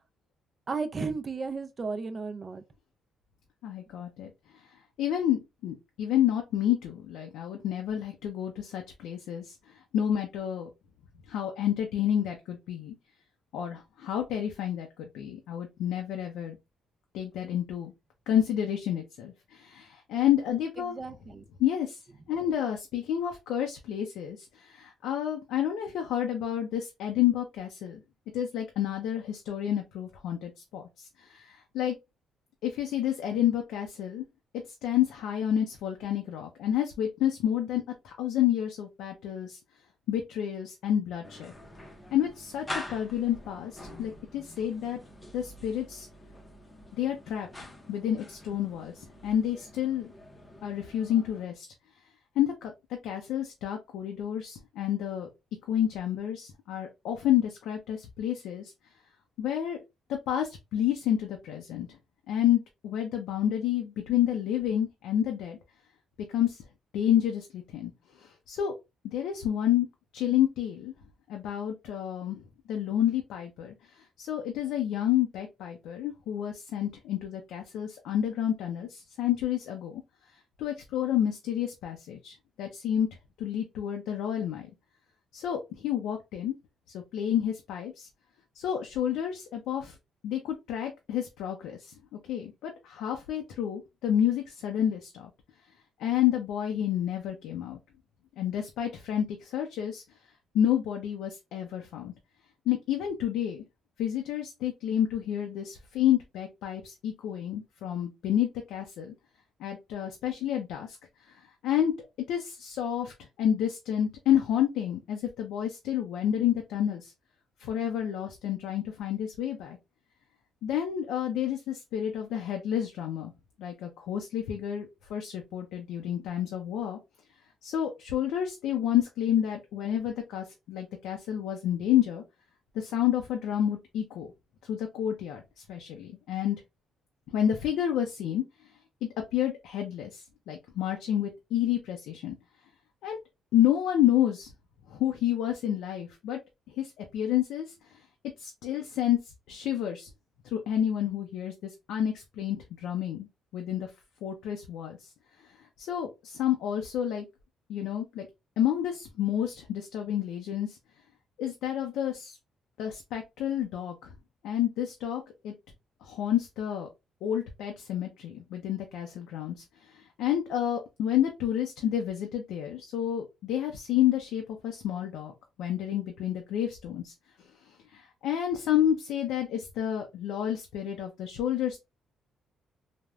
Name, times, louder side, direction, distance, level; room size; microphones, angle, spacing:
voice 1, 0.7-2.6 20.9-21.4, right 4 dB, 35° right, 0.4 m, -34 dB
voice 2, 3.6-4.3 5.0-10.7 11.3-12.9 13.5-16.6 17.1-17.9 18.3-21.0 21.6-22.0 22.3-28.0 28.3-31.9 32.6-34.2 34.8-39.6 40.1-41.5 42.1-45.0 45.3-46.1 46.9-50.1 50.6-51.7 52.4-52.7 53.0-55.3 55.7-58.7 59.4-59.8 60.1-61.9 62.3-65.6 66.3-66.6 66.9-67.9 68.2-68.7 69.0-69.9 70.1-70.9 71.3-72.4 72.7-73.7 74.2-80.0 80.6-83.1 83.4-84.7 85.3-86.5 86.9-88.1 88.5-89.9 90.2-91.9 92.2-95.3 96.0-97.8 98.4-100.0 100.5-102.1 102.7-103.6 104.0-109.1 109.6-111.0 111.3-111.4 111.6-111.9 112.3-113.1 113.4-117.1 117.6-119.8 120.6-123.3 123.6-127.0 127.6-132.2 132.7-134.3 134.6-136.6 137.3-138.4 139.3-142.4 143.0-143.2 143.5-144.5 144.9-146.4 146.7-147.7 148.4-149.2 149.5-150.1 150.4-153.3 153.5-153.9 154.2-155.1 155.8-157.2 157.7-158.3 158.6-160.8 161.4-162.4 162.8-164.1 164.4-165.5 166.0-166.9 167.2-175.3 175.6-177.1 177.9-181.8, left 10 dB, 90° left, 0.5 m, -29 dB
sound 1, 41.2-51.5, left 1 dB, 20° left, 0.6 m, -45 dB
3.3 x 2.1 x 2.4 m
cardioid pair, 90°, 0 cm